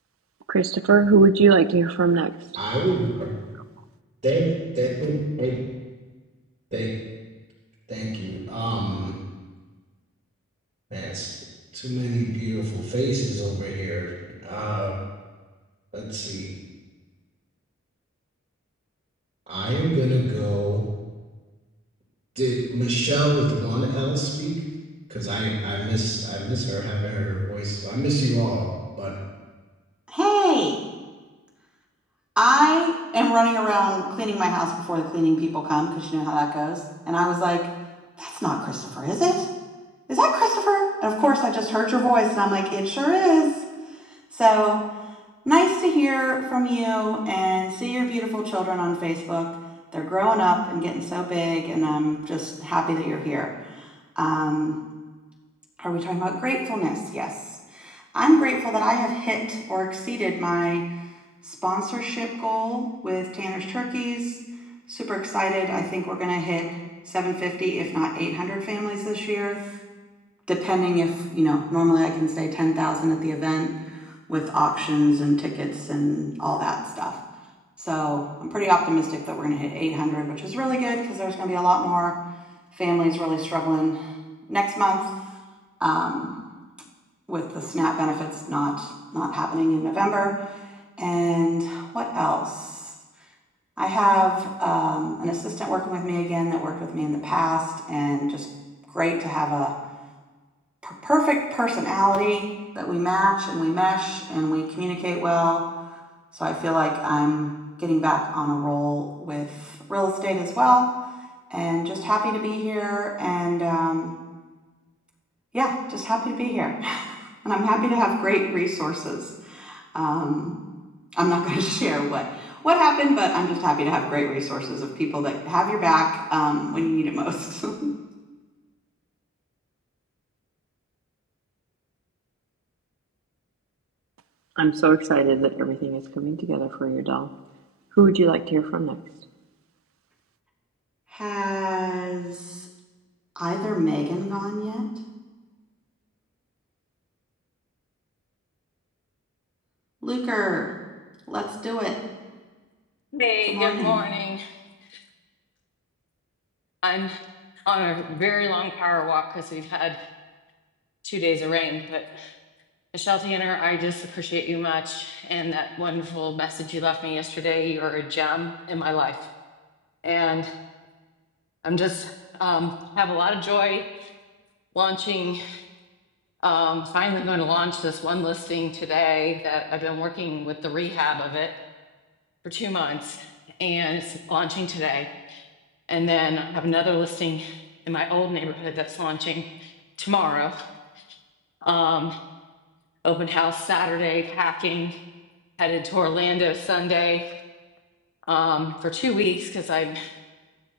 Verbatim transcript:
Christopher, who would you like to hear from next? I am running around cleaning my house before the cleaning people come, because you know how that goes. And I was like, that's not Christopher, is it? Is that Christopher? And of course, I just heard your voice, and I'm like, it sure is. So nice to hear from you and see your beautiful children on Facebook. They're growing up and getting so big, and I'm just happy that you're here. Um, are we talking about gratefulness? Yes. I'm grateful that I have hit or exceeded my sponsorship goal with Tanner's Turkeys. Super excited. I think we're going to hit seven hundred fifty, if not eight hundred families this year, depending if, you know, normally I can say ten thousand at the event with auctions and tickets and all that stuff. So I'm pretty optimistic that we're going to hit eight hundred, which is really good because there's going to be a lot more families really struggling next month um, with the SNAP benefits not, not happening in November. And what else? I have um, an assistant working with me again that worked with me in the past, and just great to have a per- perfect personality that we match and we mesh and we communicate well. So I feel like I'm getting back on a roll with real estate as well, and just happy to be here. And um, yeah, just happy to be here. And I'm happy to have great resources. Um, I'm not going to share what, what happened, but I'm just happy to have great resources of people that have your back um, when you need it most. I'm so excited that everything is coming together for you, doll. Who would you like to hear from next? Has either Megan gone yet? Luker, let's do it. Hey, good morning. Good morning. I'm on a very long power walk because we've had two days of rain, but Michelle Tanner, I just appreciate you much, and that wonderful message you left me yesterday. You're a gem in my life, and I'm just um, have a lot of joy launching Um, finally going to launch this one listing today that I've been working with the rehab of it for two months, and it's launching today. And then I have another listing in my old neighborhood that's launching tomorrow. Um, open house Saturday, packing, headed to Orlando Sunday um, for two weeks because I'm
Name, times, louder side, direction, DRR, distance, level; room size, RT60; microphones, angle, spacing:
voice 1, 0.5-2.3 134.6-137.3 138.0-139.0, right 5 dB, 75° right, 15 dB, 0.5 m, -20 dB
voice 2, 2.6-3.3 4.2-4.5 4.7-5.6 6.7-6.9 7.9-9.1 10.9-11.3 11.7-14.1 14.4-15.0 15.9-16.5 19.5-20.8 22.3-24.5 25.1-28.7 29.0-29.1, right 1 dB, 35° right, -7 dB, 4.1 m, -25 dB
voice 3, 30.1-30.8 32.4-37.6 38.2-39.5 40.1-43.6 44.3-44.8 45.5-49.5 49.9-53.5 53.8-53.9 54.2-54.8 55.8-57.3 57.7-60.8 61.4-64.3 64.9-66.6 67.1-69.6 70.5-77.2 77.8-82.1 82.8-84.2 84.5-85.0 85.8-86.3 87.3-90.3 91.0-92.8 93.8-98.5 98.9-99.7 100.8-105.6 106.3-107.5 107.8-110.9 111.5-114.1 115.5-117.1 117.4-120.6 121.1-127.9 141.1-142.6 143.4-144.9 150.0-150.7 151.3-152.0 153.5-154.0, equal, 5° right, -3 dB, 2.4 m, -24 dB
voice 4, 153.1-154.6 154.9-155.0 156.8-157.2 157.7-160.1 161.0-162.4 162.9-169.2 170.0-170.6 171.6-172.1 172.4-174.1 174.8-175.6 176.4-181.5 182.4-183.3 183.6-185.5 185.9-189.7 190.0-190.6 191.6-192.2 193.0-195.0 195.6-197.3 198.3-200.2, left 5 dB, 60° left, 7 dB, 0.6 m, -25 dB
24.5 x 14.0 x 3.1 m, 1.3 s
head